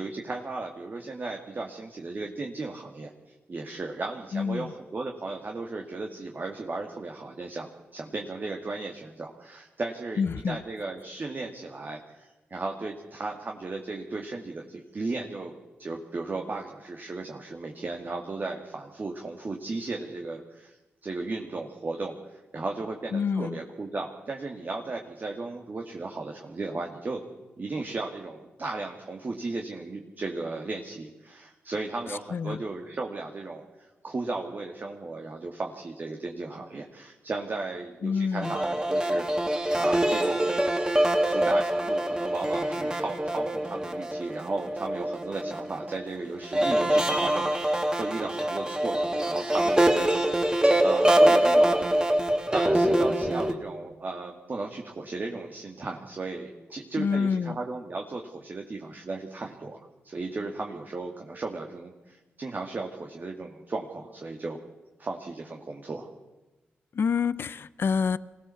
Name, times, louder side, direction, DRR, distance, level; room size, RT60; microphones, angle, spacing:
voice 1, 0.0-3.1 3.5-15.5 15.8-20.8 21.0-27.2 27.6-33.6 34.0-39.2 39.7-40.6 41.2-51.9 52.5-59.8 60.0-64.6 65.0-66.1, right 3 dB, 45° right, 2 dB, 2.2 m, -35 dB
voice 2, 4.3-4.7 10.2-10.6 23.1-23.6 32.3-32.6 38.0-38.5 57.0-57.6 66.9-68.2, left 6 dB, 60° left, 18 dB, 0.6 m, -27 dB
sound 1, 38.4-46.0 46.4-53.5, right 1 dB, 20° right, 2.4 m, -24 dB
23.0 x 17.0 x 7.1 m, 1.1 s
supercardioid pair, 50°, 4 cm